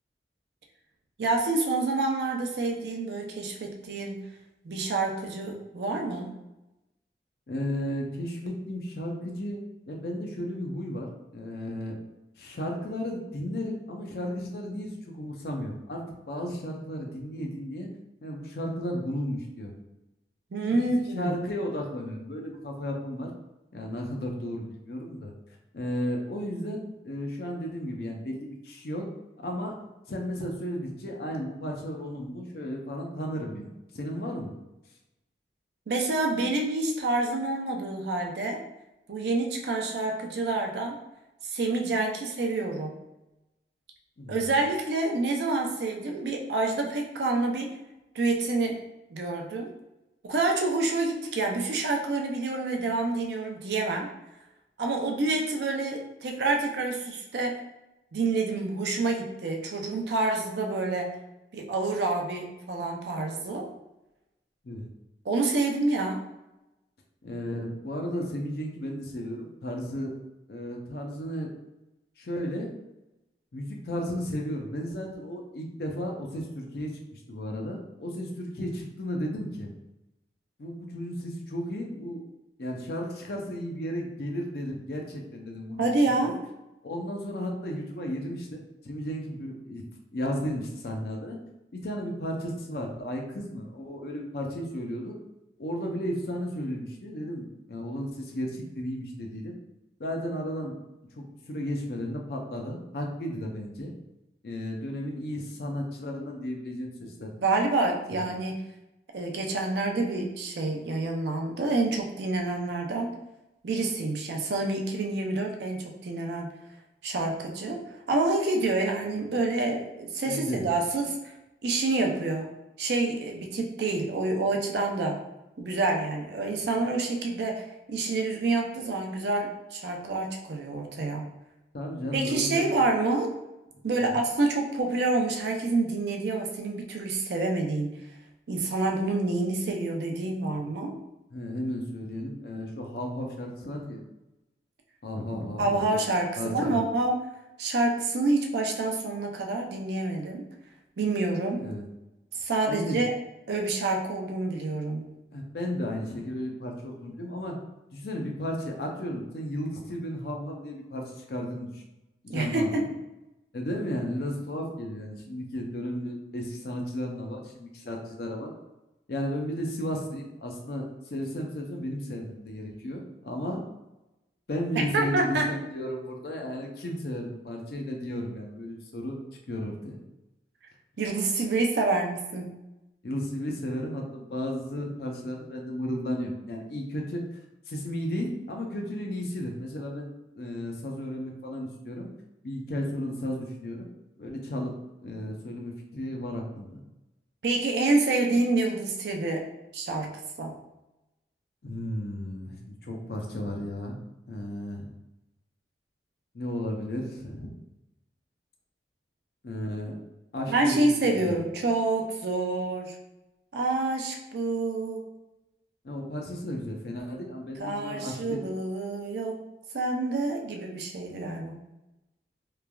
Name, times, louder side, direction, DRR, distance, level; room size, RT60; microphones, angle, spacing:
voice 1, 1.2-4.2 4.6-6.3 20.5-21.3 35.9-38.6 39.1-41.0 41.4-42.9 44.3-47.7 48.1-48.8 49.1-49.7 50.2-54.1 54.8-57.6 58.1-61.1 61.5-63.7 65.3-66.2 85.8-86.3 107.4-108.6 109.1-113.1 113.6-116.5 117.0-117.8 118.1-121.3 121.6-122.5 122.8-125.2 125.6-131.3 132.1-133.3 133.8-138.0 138.5-140.9 145.6-147.2 147.6-150.4 151.0-151.6 152.3-153.1 153.5-155.1 162.3-162.9 174.9-175.5 181.0-182.5 197.4-199.4 199.7-200.1 200.4-200.5 210.5-212.9 213.5-215.1 217.6-219.4 219.7-221.6, right 2 dB, 70° right, 2 dB, 0.5 m, -27 dB
voice 2, 7.5-11.1 11.3-12.0 12.4-17.9 18.2-19.7 20.7-23.3 23.7-25.3 25.7-29.1 29.4-29.8 30.1-34.5 44.2-44.5 64.6-64.9 67.2-70.1 70.5-71.5 72.2-72.7 73.5-79.7 80.6-82.2 82.6-86.3 86.8-89.8 90.1-91.4 91.7-95.2 95.6-99.6 100.0-100.7 101.1-103.9 104.4-107.3 108.1-108.3 120.2-120.7 131.7-132.8 134.0-134.2 141.3-144.0 145.0-146.0 146.4-146.8 151.6-151.8 152.7-153.0 155.3-157.6 157.9-161.8 162.2-162.8 163.5-168.5 169.1-173.6 174.5-179.2 179.5-180.0 183.0-187.2 187.7-192.1 192.4-193.9 194.2-194.7 195.0-196.8 201.6-204.0 204.3-204.9 206.3-207.5 209.4-209.9 210.3-211.4 215.8-218.5, equal, 60° left, 1 dB, 0.5 m, -34 dB
3.1 x 2.3 x 2.2 m, 0.95 s
head